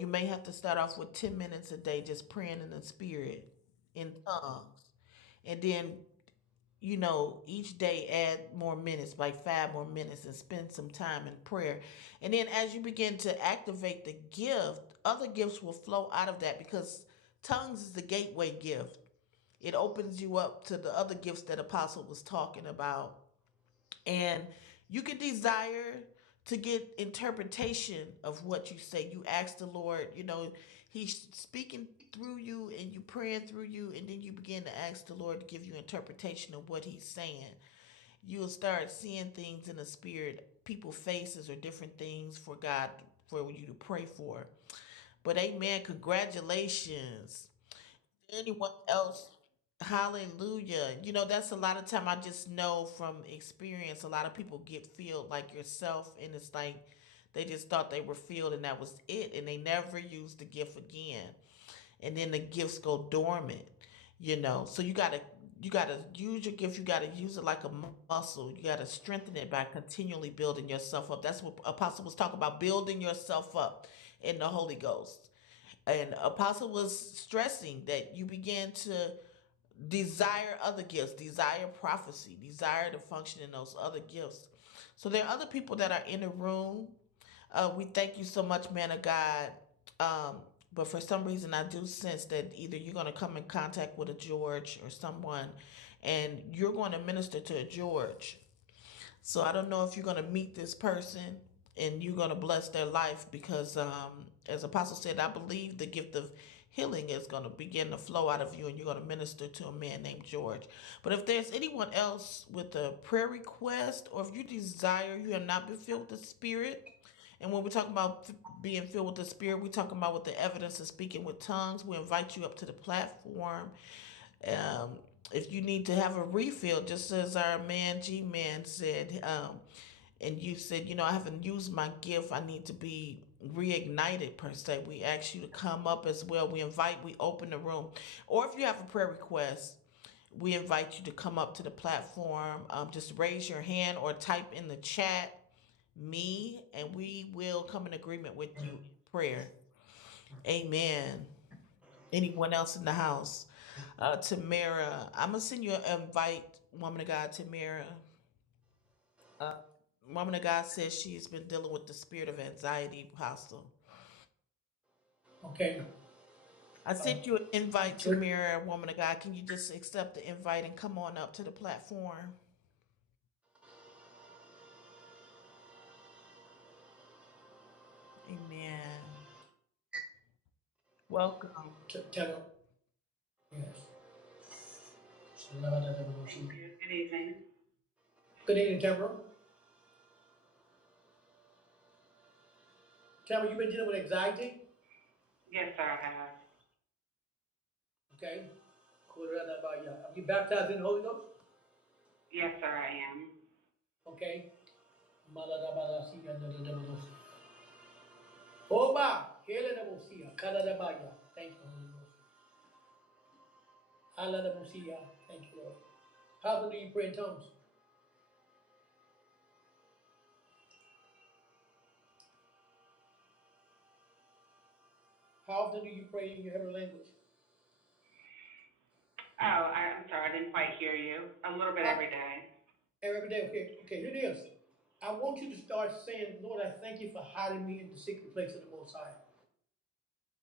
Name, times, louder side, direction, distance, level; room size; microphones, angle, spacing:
voice 1, 0.0-3.4 4.0-4.6 5.1-6.0 6.8-14.8 15.0-17.0 17.4-18.9 19.6-23.1 24.1-26.0 26.5-31.9 32.1-40.4 40.7-42.9 43.3-47.4 48.3-49.4 49.8-75.2 75.4-79.1 79.8-86.9 87.2-89.5 90.0-90.4 90.7-98.4 98.7-101.4 101.8-116.8 117.0-139.7 140.0-145.3 146.0-148.8 149.1-149.5 149.9-151.3 152.1-156.4 156.7-158.0 159.4-159.6 160.0-164.2 166.9-172.3 178.3-179.2 181.1-181.7, left 10 dB, 75° left, 0.5 m, -36 dB
voice 2, 151.8-152.1 153.8-153.9 159.2-159.4 165.3-167.2 167.8-168.1 173.6-179.4 179.9-180.0 181.8-182.4 183.5-186.5 188.4-189.2 193.0-194.6 198.2-198.5 199.2-201.2 204.1-204.4 205.3-212.0 214.1-217.5 220.8-221.0 225.5-227.0 231.8-231.9 233.0-234.4 235.0-239.1, right 2 dB, 5° right, 1.1 m, -38 dB
voice 3, 186.3-187.3 195.5-196.3 202.3-203.3 228.2-228.7 229.4-232.5, right 5 dB, 85° right, 0.8 m, -36 dB
3.8 x 2.7 x 4.2 m
cardioid pair, 90°, 30 cm